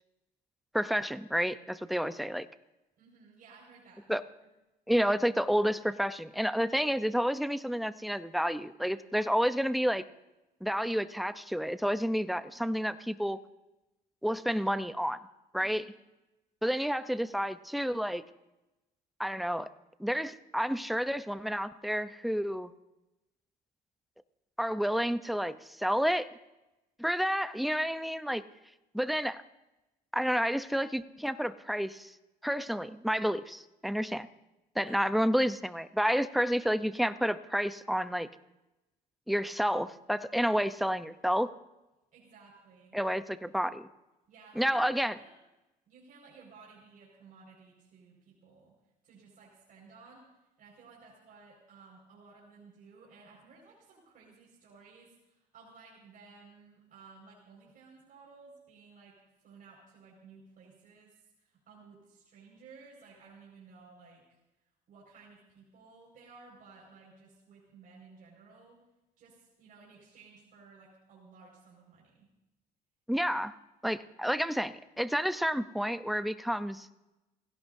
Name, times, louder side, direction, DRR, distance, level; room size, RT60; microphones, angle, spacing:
voice 1, 0.7-2.5 4.1-4.2 4.9-10.0 10.6-13.4 14.2-15.2 15.5-15.8 16.6-18.2 19.2-19.7 20.0-22.7 24.6-26.3 27.0-28.4 28.9-29.4 30.1-32.1 32.4-34.3 34.8-38.3 39.3-41.5 42.9-43.9 44.6-45.2 73.1-73.5 73.8-76.9, equal, ahead, 11 dB, 0.7 m, -30 dB
voice 2, 3.0-4.1 15.5-15.9 34.8-35.1 42.1-43.0 43.3-43.4 44.3-45.3 45.9-48.7 49.0-50.3 50.6-59.1 59.4-64.2 64.9-68.8 69.2-72.3, right 4 dB, 55° right, -4 dB, 5.4 m, -56 dB
29.0 x 17.0 x 2.7 m, 0.98 s
cardioid pair, 110°, 17 cm